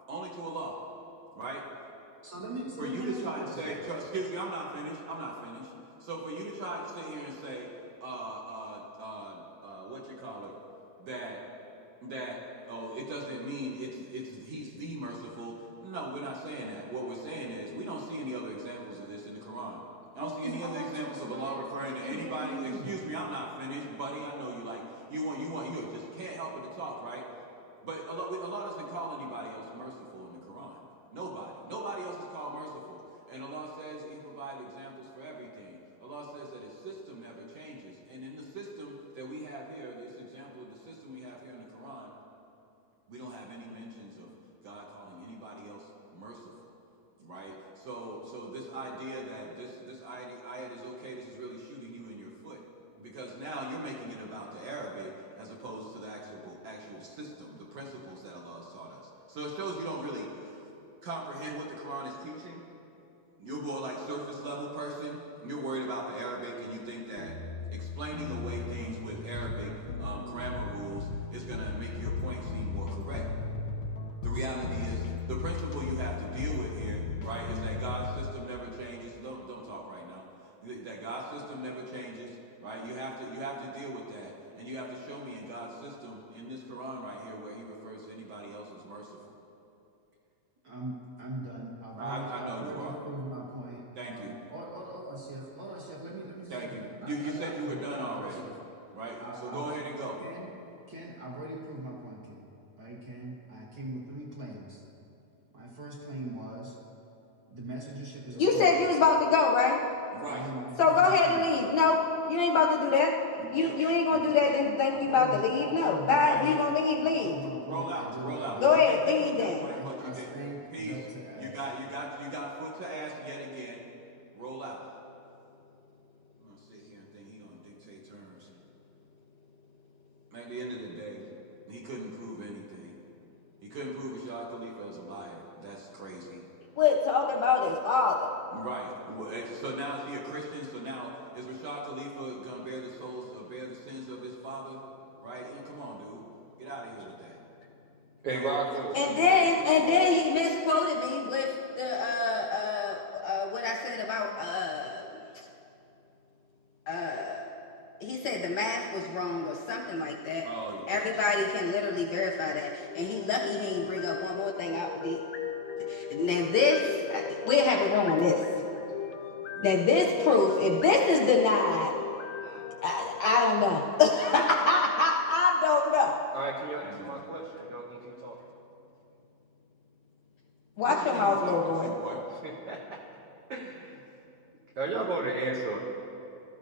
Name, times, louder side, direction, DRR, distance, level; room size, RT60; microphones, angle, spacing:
voice 1, 0.1-0.8 1.3-1.6 2.8-5.7 6.0-7.7 8.0-10.5 11.0-11.4 12.0-12.4 12.7-19.8 20.1-27.2 27.8-30.8 31.1-33.0 33.3-42.1 43.1-44.3 44.6-46.7 47.2-52.6 53.0-60.7 61.0-62.6 63.4-67.4 67.7-73.3 74.2-75.0 75.3-80.2 80.6-82.4 82.6-89.2 92.0-93.0 94.0-94.4 96.5-98.4 98.9-100.2 110.1-110.5 113.4-113.8 116.1-116.5 117.7-120.4 120.7-121.0 121.4-123.8 124.3-124.8 126.4-128.5 130.3-131.2 131.7-132.9 133.6-136.4 138.5-144.8 145.2-146.2 146.6-147.4 148.3-149.7 160.4-161.2 169.5-169.9 176.8-177.2 180.8-182.2, right 1 dB, 60° right, -3 dB, 1.8 m, -39 dB
voice 2, 2.2-3.8 20.2-22.9 90.6-98.5 99.2-99.7 100.2-100.5 100.9-102.5 102.8-104.8 105.5-106.8 107.5-108.8 110.3-111.4 114.1-114.4 114.9-116.6 117.0-118.8 119.7-121.6, right 1 dB, 45° right, -4 dB, 1.6 m, -41 dB
sound 1, 67.2-78.3, left 4 dB, 60° left, 1.3 m, -36 dB
voice 3, 108.4-109.8 110.8-112.0 112.2-113.1 113.5-117.4 118.6-119.7 136.8-138.3 148.9-151.5 151.8-155.0 156.9-157.5 158.0-160.5 160.9-165.2 165.9-168.4 169.6-171.9 172.8-176.2 180.8-181.9, left 4 dB, 75° left, -1 dB, 1.7 m, -25 dB
voice 4, 148.2-150.0 172.4-172.6 176.3-178.4 182.4-183.0 183.5-184.0 184.8-185.8, right 3 dB, 80° right, -1 dB, 1.3 m, -34 dB
sound 2, 162.7-174.9, left 10 dB, 90° left, 2.4 m, -39 dB
21.0 x 13.5 x 2.7 m, 2.7 s
omnidirectional pair, 4.0 m